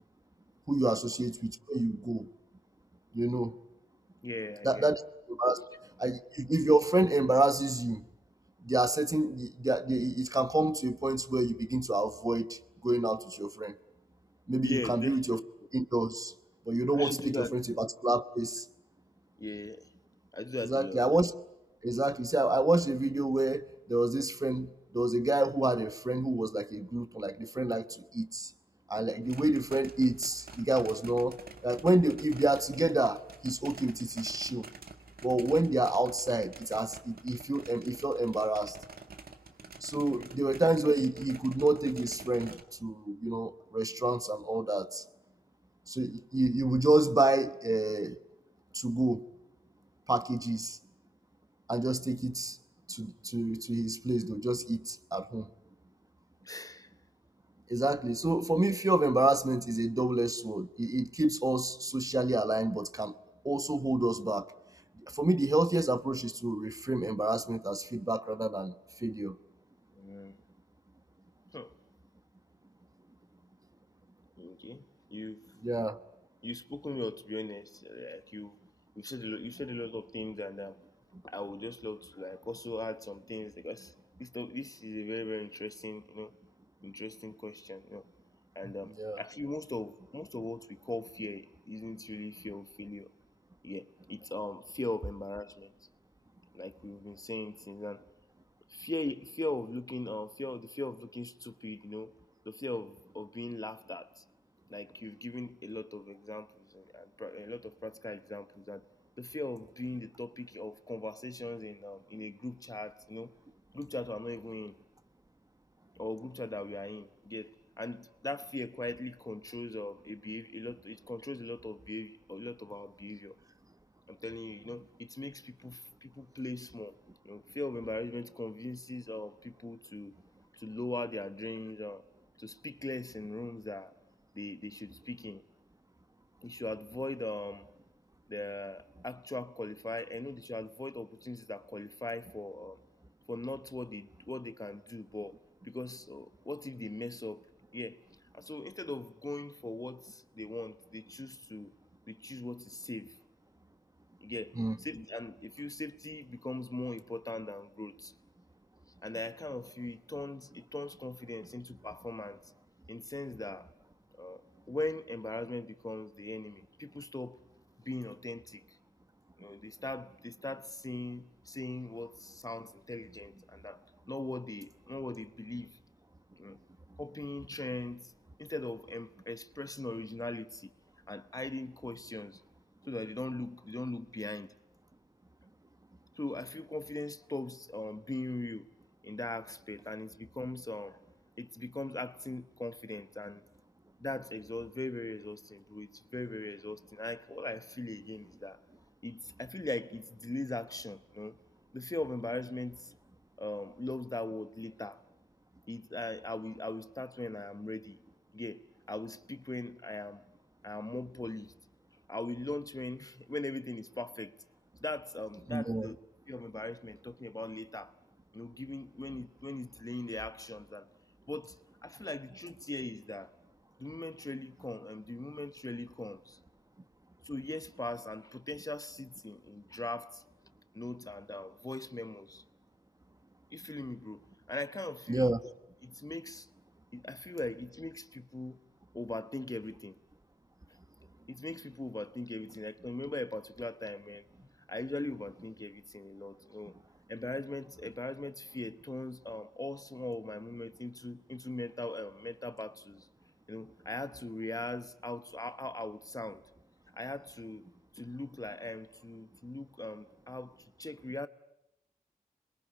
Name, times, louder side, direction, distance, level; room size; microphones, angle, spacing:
voice 1, 0.7-2.3 3.1-3.6 4.6-5.0 5.3-5.6 6.0-8.0 8.6-13.7 14.5-15.4 15.7-16.3 16.7-18.6 20.6-21.3 21.8-27.9 28.1-28.5 28.9-31.4 31.6-34.7 35.2-38.8 39.8-45.0 45.9-48.2 48.7-49.3 50.1-50.8 51.7-52.6 52.9-55.5 57.7-63.1 63.4-64.5 65.1-68.7 69.0-69.4 75.6-76.0 89.0-89.2 154.6-154.8 215.5-215.9 235.1-235.4, right 2 dB, 25° right, 1.1 m, -29 dB
voice 2, 4.2-5.0 5.6-5.7 14.6-15.5 16.9-17.5 19.4-19.9 20.3-21.0 29.1-29.3 39.9-40.3 56.4-56.9 70.0-70.4 71.5-71.7 74.4-74.8 75.1-75.6 76.4-78.5 79.0-80.8 81.2-83.9 84.2-86.3 86.8-88.1 88.5-93.1 93.6-95.7 96.5-98.0 98.7-102.1 102.4-104.2 104.7-108.8 109.2-113.3 113.7-114.8 116.0-123.4 124.1-127.0 127.2-130.1 130.5-132.0 132.4-133.9 134.3-135.4 136.4-137.7 138.3-142.8 143.3-145.4 145.6-147.4 147.7-148.0 148.3-151.7 152.1-153.2 154.2-158.1 159.0-162.5 162.9-163.7 164.2-167.4 167.8-168.8 169.4-175.8 176.4-176.6 177.0-178.1 178.4-180.7 181.1-182.4 182.8-184.5 186.1-188.7 189.0-191.0 191.4-193.4 194.0-198.6 199.0-201.4 201.7-202.9 203.4-205.0 205.7-208.0 208.3-210.3 210.6-211.6 212.1-214.3 214.8-216.0 216.3-217.9 218.3-220.9 221.3-223.3 223.8-226.4 227.2-230.2 230.7-232.4 233.5-234.2 234.5-235.3 235.8-236.5 236.9-238.6 238.9-240.0 241.3-244.3 244.7-246.8 247.1-253.1 253.5-256.5 256.9-257.7 257.9-261.3, left 2 dB, 25° left, 1.0 m, -40 dB
sound 1, 29.2-42.6, right 4 dB, 85° right, 2.0 m, -49 dB
27.0 x 22.5 x 9.8 m
wide cardioid pair, 70°, 15 cm